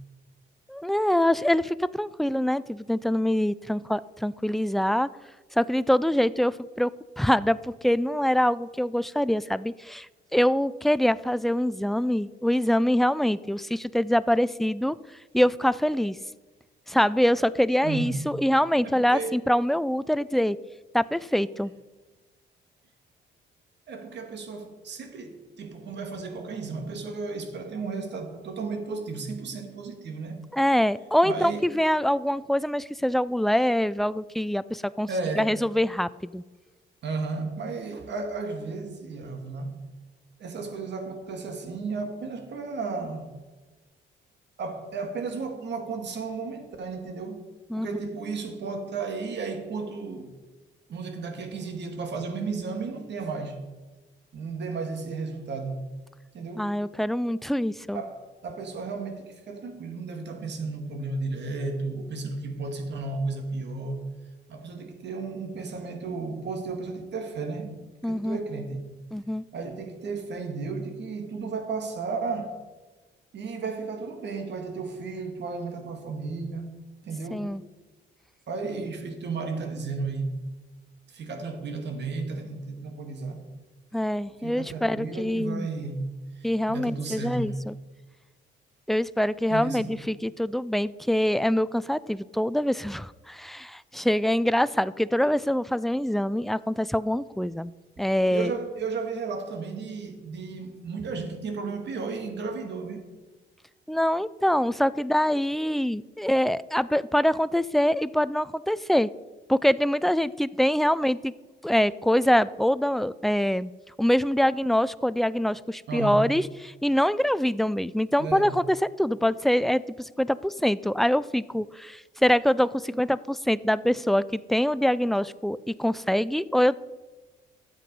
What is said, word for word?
É, acho ele fica tranquilo, né, tipo, tentando me tranqua tranquilizar, só que de todo jeito eu fico preocupada, porque não era algo que eu gostaria, sabe. Eu queria fazer um exame, o exame realmente, o cisto ter desaparecido e eu ficar feliz, sabe. Eu só queria Uhum. isso e realmente É olhar, assim, porque para o meu útero e dizer: "Tá perfeito". é porque a pessoa sempre, tipo, quando vai fazer qualquer exame, a pessoa espera ter um resultado totalmente positivo, cem por cento positivo, né? É, ou então que Mas, venha alguma coisa, mas que seja algo leve, algo que a pessoa consiga é, resolver rápido. aham, mas a- às vezes, Ávila, essas coisas acontecem assim apenas para é apenas uma, uma condição momentânea, entendeu? Porque, Uhum. tipo, isso pode estar aí, aí quando, vamos dizer que daqui a quinze dias tu vai fazer o mesmo exame e não tenha mais, não dê mais esse resultado, entendeu? Ah, eu quero muito isso. A, a pessoa realmente tem que ficar tranquila, não deve estar pensando no problema direto, ou pensando que pode se tornar uma coisa pior. A pessoa tem que ter um, um pensamento positivo, a pessoa tem que ter fé, né? Porque tu é Uhum, crente. uhum. Aí tem que ter fé em Deus, de que tudo vai passar e vai ficar tudo bem. Tu vai ter teu filho, tu vai alimentar tua família, entendeu? Sim. Faz feito teu marido tá dizendo aí. Fica tranquila também, ele tá tentando te tranquilizar. É, eu Fica espero tranquila que que vai, que vai dar realmente tudo seja certo. isso. Eu espero que Mas, realmente fique tudo bem, porque é meu cansativo. Toda vez que eu vou chega é engraçado, porque toda vez que eu vou fazer um exame, acontece alguma coisa. eu já, Eh, eu já vi relato também de, de muita gente que tinha problema pior e engravidou, viu? não, então, só que daí, eh, a pe pode acontecer e pode não acontecer, porque tem muita gente que tem realmente, eh, coisa ou da eh, o mesmo diagnóstico ou diagnósticos piores Aham. e não engravidam mesmo. Então pode É. acontecer tudo, pode ser, é tipo cinquenta por cento. Aí eu fico: "Será que eu estou com cinquenta por cento da pessoa que tem o diagnóstico e consegue ou eu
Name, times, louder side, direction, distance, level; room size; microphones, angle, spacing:
voice 1, 0.7-5.1 5.5-6.9 7.2-10.1 10.3-15.0 15.3-16.2 16.9-20.6 20.9-21.7 30.5-35.1 35.4-36.4 47.7-47.9 56.6-58.0 68.0-68.4 69.1-69.4 77.3-77.6 83.9-85.7 86.4-87.8 88.9-97.7 98.0-98.5 103.9-109.1 109.5-111.3 111.6-113.7 114.0-126.8, equal, ahead, 0.3 m, -24 dB
voice 2, 17.8-18.2 18.8-19.4 23.9-30.4 31.2-31.7 35.1-35.6 37.0-39.8 40.4-43.3 44.6-47.5 47.8-50.3 50.9-53.6 54.3-55.9 56.3-57.0 57.9-64.1 64.5-67.8 68.0-68.9 69.5-72.6 73.3-76.7 77.0-77.7 78.5-80.4 81.1-83.4 84.4-87.6 89.5-89.9 98.3-103.1 115.9-116.2 118.2-118.6, right 4 dB, 60° right, 2.0 m, -33 dB
12.0 x 7.8 x 5.4 m
cardioid pair, 90°, 20 cm